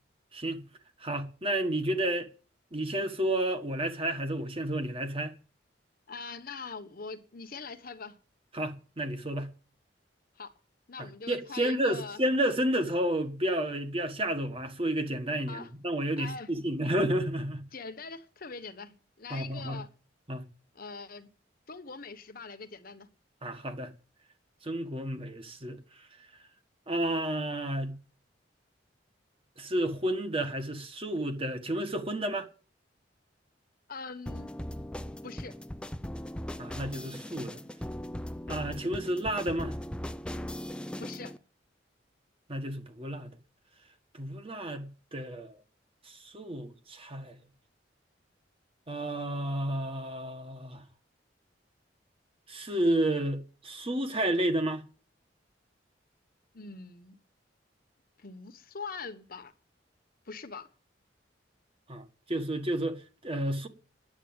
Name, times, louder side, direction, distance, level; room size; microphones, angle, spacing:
voice 1, 0.3-0.6 1.0-2.3 2.7-5.3 8.5-9.5 11.0-17.7 19.3-19.8 20.3-20.4 23.4-23.9 24.6-25.8 26.9-28.0 29.6-32.5 36.6-37.6 38.5-39.7 42.5-43.3 44.1-45.5 46.1-47.3 48.9-50.8 52.5-54.8 61.9-63.7, right 1 dB, 30° right, 1.5 m, -31 dB
voice 2, 6.1-8.2 10.4-10.5 10.9-12.2 15.5-15.7 16.2-16.5 17.7-19.9 20.7-21.3 21.7-23.1 33.9-34.5 35.2-35.6 41.0-41.3 56.5-57.2 58.2-59.5 60.3-60.7, left 4 dB, 55° left, 1.2 m, -42 dB
sound 1, 34.3-41.4, equal, 5° left, 0.5 m, -39 dB
10.0 x 8.3 x 8.8 m
head